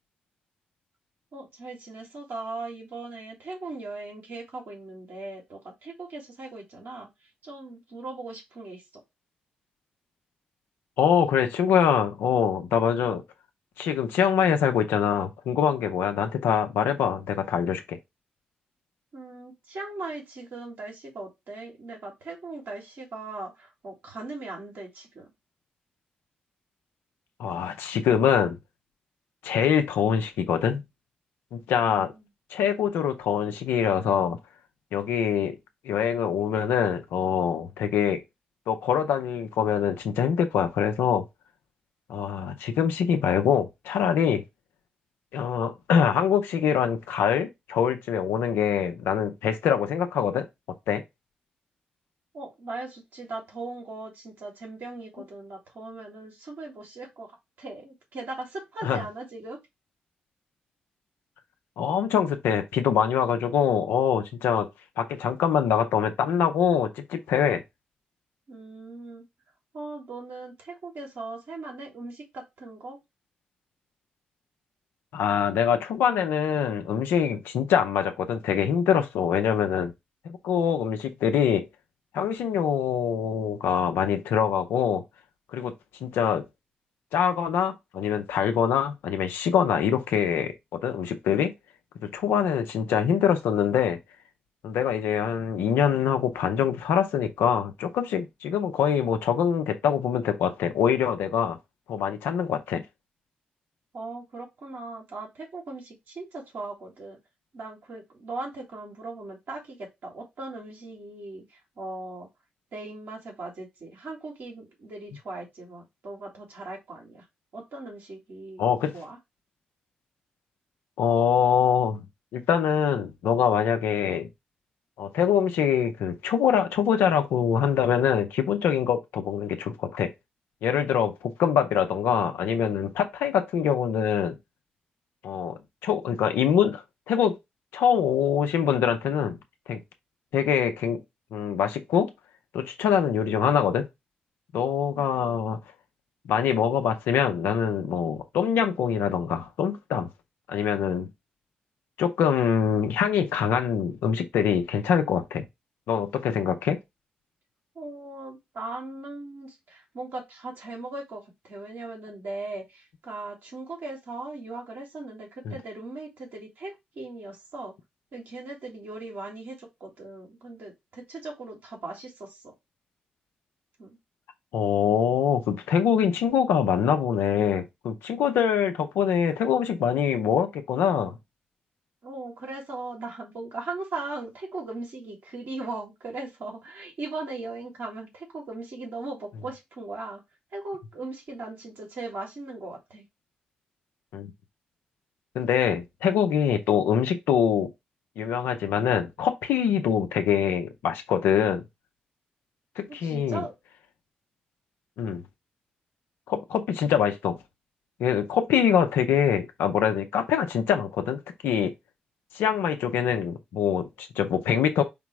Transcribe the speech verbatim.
어, 잘 지냈어? 나 이번에 태국 여행 계획하고 있는데, 너가 태국에서 살고 있잖아. 좀 물어보고 싶은 게 있어. 어, 그래, 친구야. 어, 나 먼저 지금 치앙마이에 살고 있잖아. 궁금한 게 뭐야? 나한테 다 말해봐. 내가 다 알려줄게. 음, 치앙마이 지금 날씨가 어때? 내가 태국 날씨가 어, 가늠이 안 돼, 지금. 아, 지금은 제일 더운 시기거든? 진짜 음, 최고조로 더운 시기라서 여기 여행을 오면은, 어, 되게 너 걸어 다닐 거면은 진짜 힘들 거야. 그래서, 아, 지금 시기 말고 차라리, 어, 한국 시기로 한 가을? 겨울쯤에 오는 게 나는 베스트라고 생각하거든? 어때? 어, 나야 좋지. 나 더운 거 진짜 젬병이거든. 나 더우면은 숨을 못 쉴 것 같아. 게다가 습하지 않아, 지금? 엄청 습해. 비도 많이 와가지고, 어, 진짜, 밖에 잠깐만 나갔다 오면 땀나고 찝찝해. 음, 어, 너는 태국에서 살만해? 음식 같은 거? 아, 내가 초반에는 음식 진짜 안 맞았거든. 되게 힘들었어. 왜냐면은, 태국 음식들이 향신료가 많이 들어가고, 그리고 진짜 짜거나, 아니면 달거나, 아니면 시거나, 이렇게거든, 음식들이. 그래서 초반에는 진짜 힘들었었는데, 내가 이제 한 이 년하고 반 정도 살았으니까 조금씩 지금은 거의 뭐 적응됐다고 보면 될 것 같아. 오히려 내가 더 많이 찾는 것 같아. 어, 그렇구나. 나 태국 음식 진짜 좋아하거든. 난 그, 너한테 그럼 물어보면 딱이겠다. 어떤 음식이, 어, 내 입맛에 맞을지, 한국인들이 좋아할지, 뭐, 너가 더 잘할 거 아니야. 어떤 음식이 어, 그, 좋아? 어, 일단은 너가 만약에 어, 태국 음식 그 초보라, 초보자라고 한다면은 기본적인 것부터 먹는 게 좋을 것 같아. 예를 들어 볶음밥이라던가 아니면은 팟타이 같은 경우는 어, 초, 그러니까 입문, 태국 처음 오신 분들한테는 되게, 되게 굉- 음, 맛있고 또 추천하는 요리 중 하나거든? 너가 많이 먹어봤으면 나는 뭐, 똠얌꿍이라던가, 똠땀, 아니면은 조금 향이 강한 음식들이 괜찮을 것 같아. 넌 어떻게 생각해? 어, 나는 뭔가 다 잘 먹을 것 같아. 왜냐면은 내가 중국에서 유학을 했었는데 응. 그때 내 룸메이트들이 태국인이었어. 근데 걔네들이 요리 많이 해줬거든. 근데 대체적으로 다 맛있었어. 음. 어, 그 태국인 친구가 많나 보네. 그 친구들 덕분에 태국 음식 많이 먹었겠구나. 어, 그래서 나 뭔가 항상 태국 음식이 그리워. 그래서 이번에 여행 가면 태국 음식이 너무 먹고 음, 싶은 거야. 태국 음식이 난 진짜 제일 맛있는 것 같아. 음. 근데 태국이 또 음식도 유명하지만은 커피도 되게 맛있거든. 어, 특히, 진짜? 음, 커, 커피 진짜 맛있어. 예, 커피가 되게, 아, 뭐라 해야 되지? 카페가 진짜 많거든? 특히, 치앙마이 쪽에는 뭐, 진짜 뭐, 백 미터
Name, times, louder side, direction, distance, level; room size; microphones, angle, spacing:
voice 1, 1.3-7.1 7.4-8.8 19.1-25.3 31.8-32.2 52.3-57.3 57.6-59.6 68.5-69.2 69.7-73.0 103.9-107.2 107.5-112.3 112.7-117.2 117.5-118.6 118.9-119.2 144.9-145.5 157.8-167.7 168.1-169.6 169.8-172.5 173.8-173.9 182.0-190.2 190.5-193.0 202.9-203.5, right 2 dB, 75° right, 2.0 m, -39 dB
voice 2, 11.0-13.2 13.8-18.0 27.4-28.6 29.4-30.8 31.5-32.1 32.5-34.4 34.9-35.6 35.8-38.2 38.7-41.2 42.1-44.4 45.3-50.5 50.9-51.0 58.8-59.0 61.8-64.7 65.0-67.6 75.1-79.9 80.4-81.7 82.1-85.0 85.5-85.7 86.0-86.4 87.1-91.5 92.0-94.0 94.6-101.6 101.9-102.8 118.6-118.9 121.0-122.0 122.3-124.3 125.0-130.1 130.6-134.4 135.2-136.8 137.1-137.4 137.7-139.4 139.7-139.8 140.3-141.0 141.3-142.1 142.5-143.9 144.5-145.6 146.2-150.1 150.5-151.1 152.0-155.4 155.9-156.8 165.5-165.6 174.5-181.2 194.1-194.3 195.3-197.7 198.2-201.6 202.8-203.5 205.0-205.2 206.3-207.4 208.0-211.7 212.3-214.8, left 8 dB, 85° left, 0.6 m, -24 dB
5.1 x 2.0 x 4.6 m
supercardioid pair, 45°, 4 cm